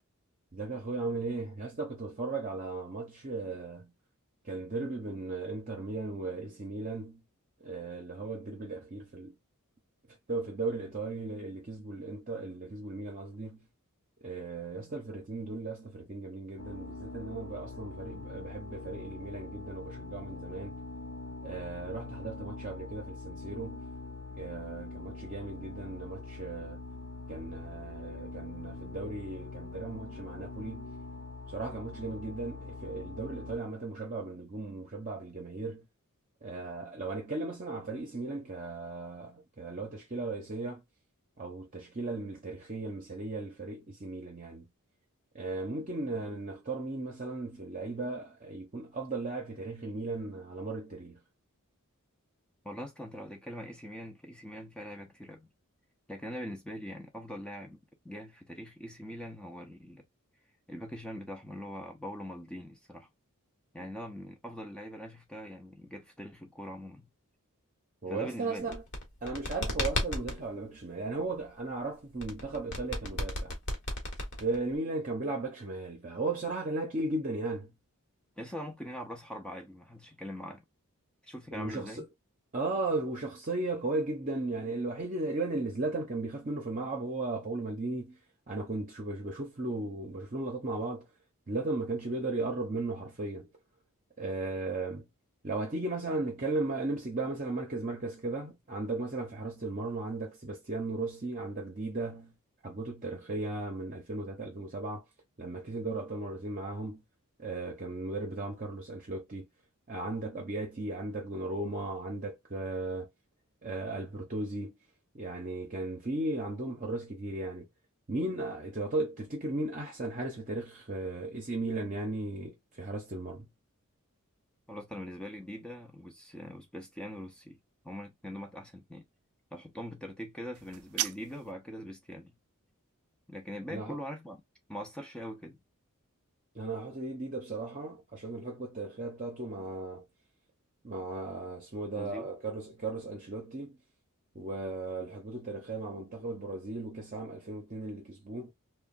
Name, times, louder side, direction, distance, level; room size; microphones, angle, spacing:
voice 1, 0.5-3.9 4.4-7.2 7.6-9.4 10.3-13.6 14.2-20.8 21.4-23.8 24.3-26.8 27.3-30.9 31.5-35.8 36.4-40.8 41.4-44.7 45.3-51.2 68.0-68.8 69.2-73.6 74.4-77.7 81.5-82.1 82.5-88.2 88.5-91.1 91.5-93.5 94.2-95.1 95.4-102.3 102.6-105.0 105.4-107.0 107.4-109.5 109.9-113.1 113.6-114.8 115.1-117.7 118.1-123.5 133.7-134.0 136.5-140.0 140.8-143.8 144.3-148.5, right 2 dB, 35° right, 0.8 m, -36 dB
sound 1, 16.6-33.6, left 3 dB, 75° left, 0.8 m, -43 dB
voice 2, 52.6-55.5 56.1-60.1 60.7-63.1 63.7-67.1 68.1-68.7 78.4-80.6 81.2-82.1 124.7-127.6 127.8-129.0 129.5-132.4 133.3-134.4 134.7-135.6 142.0-142.3, equal, 5° left, 0.6 m, -42 dB
sound 2, 68.6-70.4 72.2-74.8, left 1 dB, 55° left, 1.1 m, -34 dB
sound 3, 130.5-131.6, right 15 dB, 75° right, 0.3 m, -36 dB
3.1 x 2.3 x 2.4 m
head